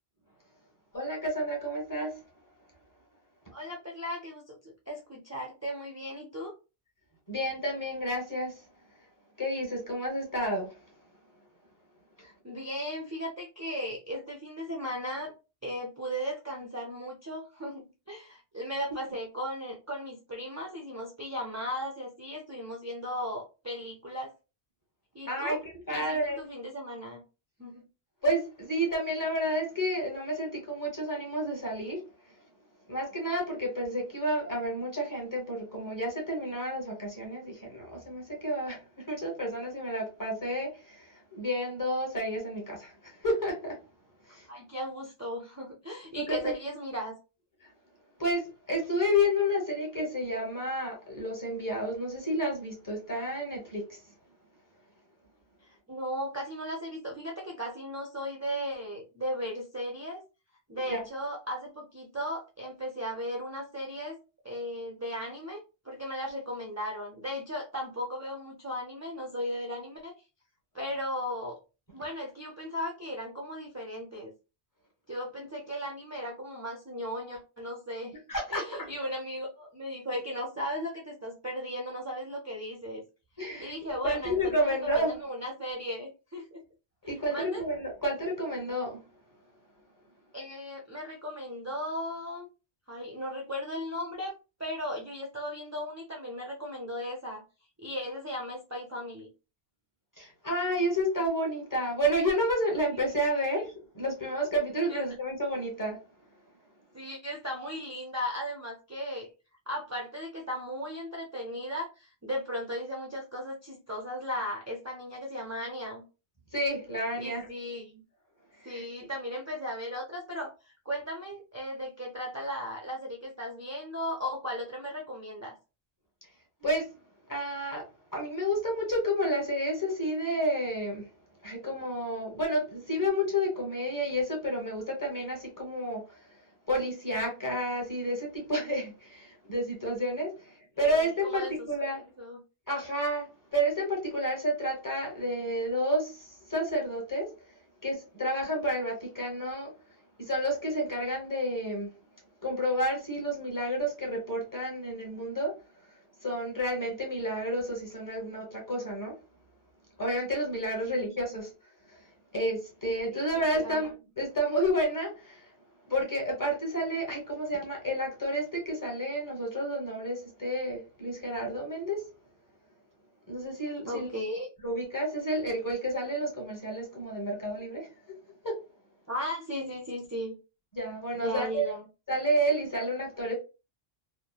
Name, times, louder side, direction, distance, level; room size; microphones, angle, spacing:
voice 1, 0.9-2.1 7.3-8.5 9.4-10.8 25.3-26.4 28.2-32.0 32.9-43.8 44.3-44.5 46.2-46.5 47.6-47.7 48.2-54.0 60.9-61.0 78.3-78.9 83.4-83.8 84.0-85.2 87.1-89.0 100.2-106.0 116.5-117.4 118.6-118.8 126.6-126.9 127.3-127.8 128.1-131.1 131.4-136.0 136.7-142.0 142.7-143.3 143.5-147.3 147.8-149.7 150.2-151.9 152.4-155.5 156.2-159.2 160.0-161.5 162.3-165.5 165.9-172.0 173.3-174.1 174.6-177.9 178.4-178.5 180.7-181.7 182.1-183.3, equal, 20° left, 0.8 m, -30 dB
voice 2, 3.5-6.5 12.2-15.3 15.6-24.3 25.1-25.6 25.9-27.2 27.6-27.8 44.5-47.2 55.7-60.2 60.7-64.2 64.4-70.1 70.7-71.6 71.9-74.3 75.1-78.2 78.5-83.0 83.6-86.6 87.0-87.6 90.3-92.5 92.9-94.3 94.6-97.4 97.8-99.3 102.9-103.0 103.2-103.5 104.9-105.0 106.9-109.3 109.7-116.0 117.2-118.0 118.6-125.6 140.8-141.7 142.0-142.4 160.8-161.4 163.1-163.9 173.9-174.5 179.1-180.4 181.1-181.9, equal, 30° right, 0.3 m, -36 dB
3.0 x 2.0 x 2.2 m
omnidirectional pair, 1.1 m